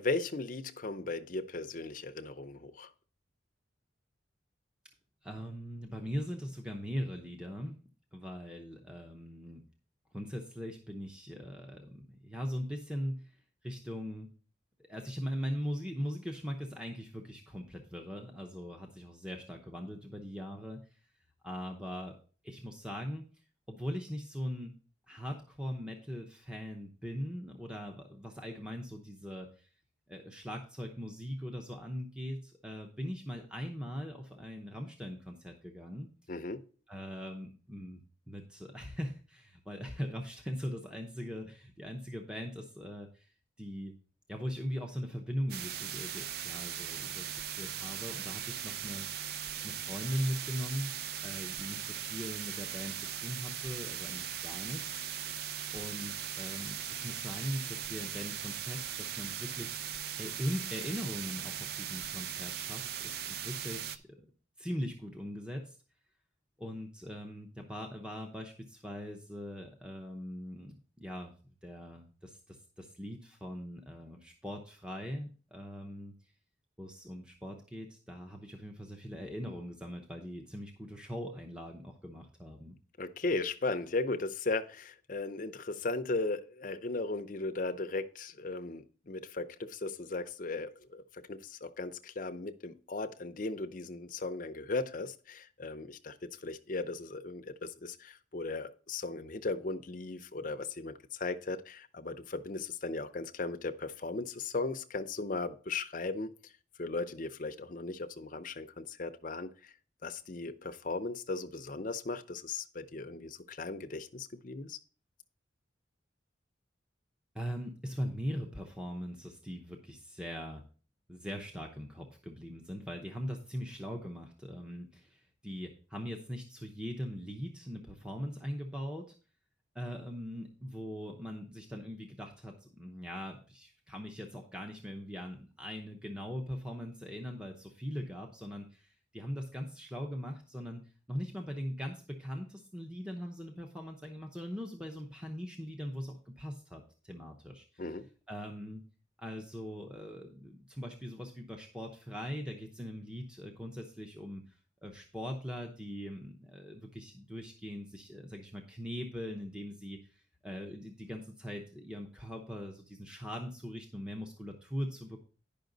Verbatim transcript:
Welchem Lied kommen bei dir persönlich Erinnerungen hoch? Ähm, bei mir sind es sogar mehrere Lieder, weil, ähm, grundsätzlich bin ich, ähm, ja, so 'n bisschen Richtung also, ich mein mein Musi Musikgeschmack ist eigentlich wirklich komplett wirre, also, hat sich auch sehr stark gewandelt über die Jahre. Aber ich muss sagen, obwohl ich nicht so 'n Hardcore-Metal-Fan bin oder wa was allgemein so diese, äh, Schlagzeugmusik oder so angeht, äh, bin ich mal einmal auf ein Rammstein-Konzert gegangen, Mhm. ähm, m mit weil Rammstein so das einzige die einzige Band ist, äh, die ja, wo ich irgendwie auch so 'ne Verbindung ja, so identifiziert habe. Und da hatte ich noch 'ne 'ne Freundin mitgenommen, äh, die nicht so viel mit der Band zu tun hatte, also, eigentlich gar nichts. Und, ähm, ich muss sagen, dass wir während dem Konzert dass man wirklich Erin Erinnerungen auch auf diesem Konzert schafft, ist wirklich, äh, ziemlich gut umgesetzt. Und, ähm, da ba war beispielsweise, ähm, ja, der das das das Lied von, äh, Sportfrei, ähm, wo es um Sport geht. Da habe ich auf jeden Fall sehr viele Erinnerungen gesammelt, weil die ziemlich gute Showeinlagen auch gemacht haben. Okay, spannend. Ja gut, das ist ja, äh, 'ne interessante Erinnerung, die du da direkt, ähm, mit verknüpfst, dass du sagst, du, äh, verknüpfst es auch ganz klar mit dem Ort, an dem du diesen Song dann gehört hast. Ähm, ich dachte jetzt vielleicht eher, dass es irgendetwas ist, wo der Song im Hintergrund lief oder was jemand gezeigt hat, aber du verbindest es dann ja auch ganz klar mit der Performance des Songs. Kannst du mal beschreiben, für Leute, die ja vielleicht auch noch nicht auf so 'nem Rammstein-Konzert waren, was die Performance da so besonders macht, dass es bei dir irgendwie so klar im Gedächtnis geblieben ist? Ähm, es waren mehrere Performances, die wirklich sehr, sehr stark im Kopf geblieben sind, weil die haben das ziemlich schlau gemacht. Ähm, die haben jetzt nicht zu jedem Lied 'ne Performance eingebaut, ähm, wo man sich dann irgendwie gedacht hat: „Hm, ja, ich kann mich jetzt auch gar nicht mehr irgendwie an eine genaue Performance erinnern, weil's so viele gab“, sondern die haben das ganz schlau gemacht, sondern noch nicht mal bei den ganz bekanntesten Liedern haben sie 'ne Performance reingemacht, sondern nur so bei so 'n paar Nischenliedern, wo es auch gepasst hat thematisch. Mhm. Ähm, also, äh, zum Beispiel so was wie bei „Sportfrei“, da geht's in dem Lied, äh, grundsätzlich um, äh, Sportler, die, äh, wirklich durchgehend sich, äh, sage ich mal, knebeln, indem sie, äh, die die ganze Zeit ihrem Körper so diesen Schaden zurichten, um mehr Muskulatur zu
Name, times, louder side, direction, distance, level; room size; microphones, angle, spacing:
voice 1, 0.0-2.9 36.3-36.6 83.0-96.2 96.4-106.3 106.8-109.7 110.0-114.8 147.8-148.1, left 3 dB, 45° left, 0.6 m, -37 dB
voice 2, 5.2-7.8 8.1-9.6 10.1-13.4 13.6-14.3 14.9-20.9 21.4-22.1 22.4-23.2 23.7-24.8 25.1-29.7 30.1-36.1 36.9-38.0 38.3-43.9 44.3-49.1 49.6-51.0 51.2-55.0 55.7-59.8 60.2-64.3 64.6-65.8 66.6-71.3 71.6-76.1 76.8-82.8 117.3-120.6 121.1-129.1 129.7-147.9 148.3-148.8 149.2-165.2, equal, 5° right, 0.7 m, -41 dB
sound 1, 45.5-64.0, right 9 dB, 55° right, 0.4 m, -39 dB
10.0 x 5.7 x 3.9 m
head